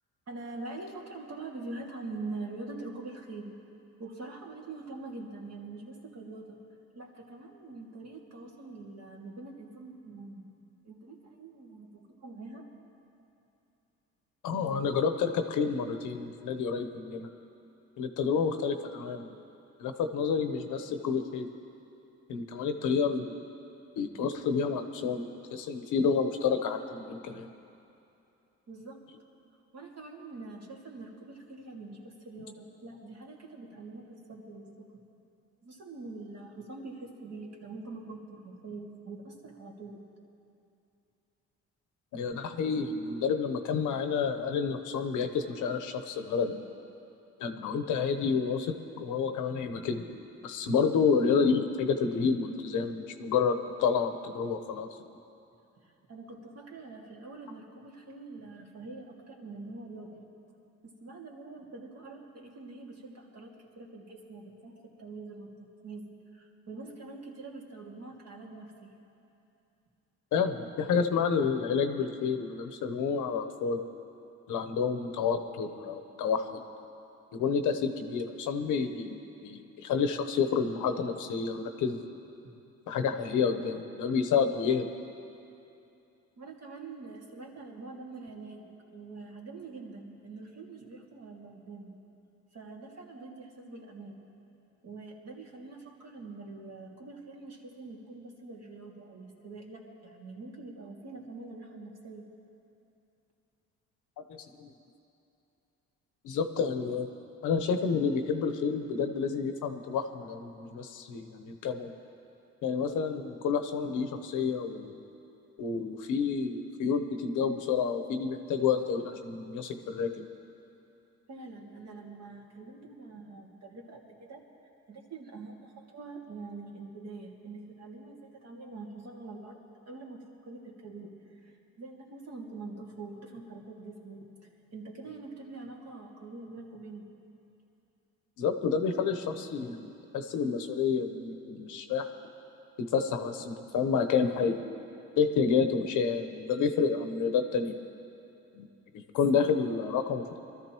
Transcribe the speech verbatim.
أنا بقى لي فترة متابعة فيديوهات عن رياضة ركوب الخيل، وبصراحة بقيت مهتمة جدًا، يعني مش بس كرياضة، لأ ده كمان طريقة تواصل ما بين الإنسان والحيوان. أنت ليك أي تجربة معاها؟ آه، أنا جرّبت أركب خيل مرّتين في نادي قريب مننا، كانت تجربة مختلفة تمامًا، اللي لفت نظري مش بس ركوب الخيل، لكن كمان الطريقة اللي بيتواصلوا بيها مع الحصان، تحس إن في لغة مشتركة حتى من غير كلام. بالضبط، وأنا كمان شايفة إن ركوب الخيل يعني مش بس رياضة، لأ دي حاجة كده بتعلمك الصبر والثقة، خصوصًا إن الحصان بيحس بيك لو أنت متوتر أو خايف وبيتأثر على طول. أيوه ده حقيقي، المدرب لمّا كان معانا قال إن الحصان بيعكس مشاعر الشخص الغلبي، يعني لو أنت هادي وواثق وهو كمان هيبقى كده، بس برضه الرياضة دي محتاجة تدريب والتزام مش مجرد طلعة وتجربة وخلاص. أنا كنت فاكرة في الأول إن ركوب الخيل رفاهية أكتر من إن هو رياضة. بس بعد ما ابتديت أعرف لقيت إن هي بتشد عضلات كتيرة في الجسم وبتساعد في التوازن والتركيز، وناس كمان كتيرة بيستخدموها كعلاج نفسي. فعلًا في حاجة اسمها العلاج بالخيل وده بيستخدموه على الأطفال اللي عندهم توتر أو توحد. بيكون ليه تأثير كبير أصلا بي... بي... بيخلي الشخص يخرج من حالته النفسية ويركز في حاجة حقيقية قدامه ده بيساعده يهدى. وأنا كمان سمعت عن النوع ده من العلاج وعجبني جدا إن الخيل مش بيحكم على اللي قدامه، فده فعلا بيدي إحساس بالأمان، وده بيخليني أفكر إن ركوب الخيل مش لازم يكون بس للرياضة أو للسباق، لأ يعني ممكن يبقى وسيلة كمان للراحة النفسية. بالظبط يعني أنا شايف إن اللي بيحب الخيل بجد لازم يفهم طباعهم الأول مش بس يعني يركبهم. يعني مثلا كل حصان ليه شخصية و... وفي خيول بتتجاوب بسرعة وفي اللي بيحتاج وقت طويل عشان يثق في الراكب. فعلا أنا لما اتكلمت مع مدربة قبل كده قالت لي إن أهم خطوة يعني البداية، إنك تتعلمي إزاي تتعاملي مع الحصان على الأرض قبل ما تفكري تركبيه، زي إنك مثلا تنضفه وتفهم حركات جسمه. أنت كده يعني بتبني علاقة قوية بينك وبينه. بالظبط وده بيخلي الشخص يعني يحس بالمسؤولية إنك مش رايح تتفسح بس أنت بتتعامل مع كائن حي ليه احتياجات ومشاعر وده بيفرق عن رياضات تانية بتكون داخل رقم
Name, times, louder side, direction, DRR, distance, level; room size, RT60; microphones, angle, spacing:
voice 1, 0.3-3.5 4.0-6.6 6.9-10.4 10.8-12.7 28.7-29.0 29.7-34.9 35.6-40.0 56.1-60.2 61.0-64.7 65.0-68.9 86.4-91.9 92.5-94.2 94.8-102.2 121.3-124.4 124.9-131.2 131.4-134.2 134.7-137.0, right 3 dB, 55° right, -1 dB, 2.2 m, -44 dB
voice 2, 14.4-17.3 18.0-19.3 19.8-21.5 22.3-23.3 24.0-27.5 42.1-46.6 47.4-50.1 50.4-54.9 70.3-73.8 74.5-76.6 77.3-82.0 82.9-84.9 104.2-104.7 106.2-107.1 107.4-111.9 112.6-115.0 115.6-120.2 138.4-139.9 140.1-142.1 142.8-144.6 145.2-147.8 148.5-148.7 148.9-150.4, left 6 dB, 85° left, 7 dB, 1.0 m, -29 dB
23.0 x 13.5 x 3.0 m, 2.8 s
cardioid pair, 90°, 30 cm